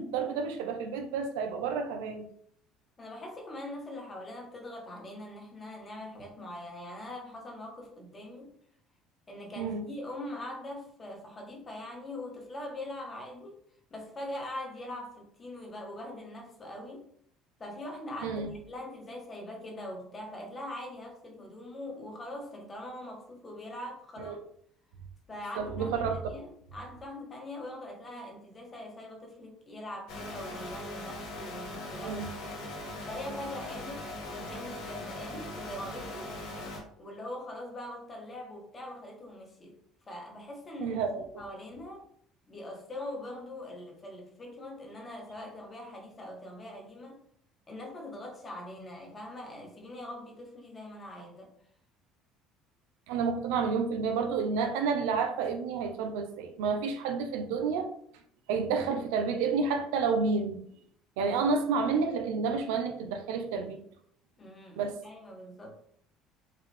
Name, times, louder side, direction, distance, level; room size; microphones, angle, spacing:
voice 1, 0.0-2.2 9.6-9.8 18.2-18.5 24.2-24.4 25.6-26.2 32.0-32.3 40.8-41.2 53.1-57.9 58.5-60.6 61.2-63.8 64.8-65.0, right 5 dB, 85° right, 0.6 m, -30 dB
voice 2, 3.0-8.5 9.3-13.6 13.9-17.1 17.6-24.4 25.3-32.7 33.1-36.4 37.0-39.8 40.1-41.1 41.4-42.1 42.5-47.2 47.7-51.5 64.4-65.8, left 1 dB, 30° left, 1.4 m, -42 dB
sound 1, 30.1-36.8, left 1 dB, 75° left, 1.7 m, -40 dB
4.7 x 2.5 x 3.3 m
supercardioid pair, 95°, 0 cm